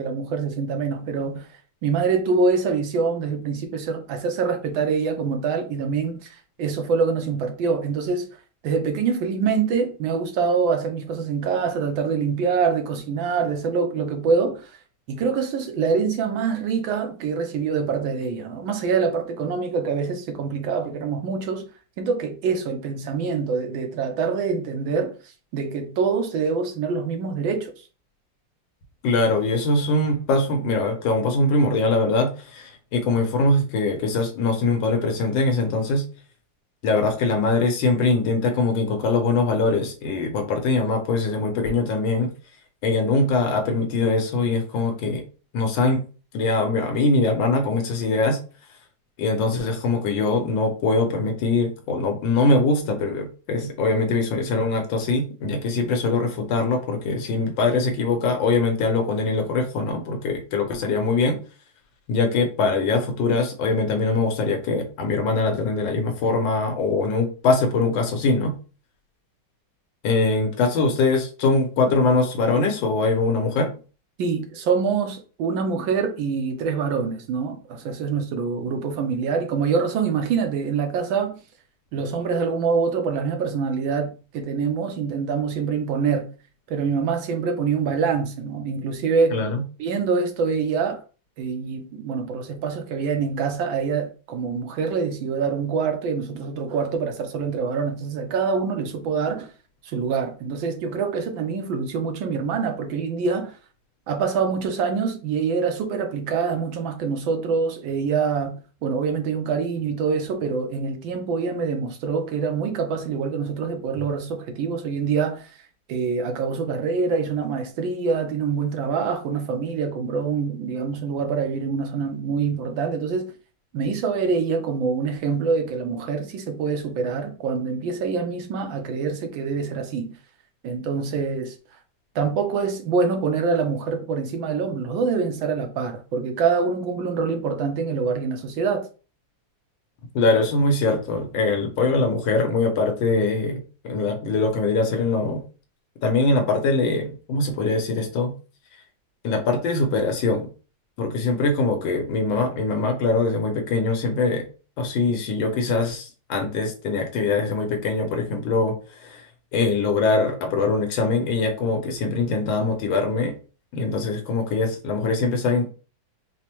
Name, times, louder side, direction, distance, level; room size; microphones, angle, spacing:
voice 1, 0.0-1.5 1.8-8.3 8.6-14.7 15.1-21.6 22.0-27.7 74.2-81.4 81.9-86.3 86.7-89.4 89.8-91.0 91.4-99.5 99.8-103.6 104.1-115.6 115.9-123.3 123.7-130.1 130.6-131.6 132.1-138.9, right 5 dB, 90° right, 1.5 m, -25 dB
voice 2, 29.0-36.0 36.8-42.3 42.8-45.2 45.5-46.0 46.3-48.4 49.2-61.4 62.1-68.5 70.0-73.7 89.3-89.6 140.1-145.4 146.0-148.3 149.2-150.5 151.0-154.4 154.8-159.2 159.5-163.3 163.7-165.7, left 3 dB, 80° left, 1.5 m, -22 dB
4.8 x 2.1 x 2.9 m
omnidirectional pair, 2.1 m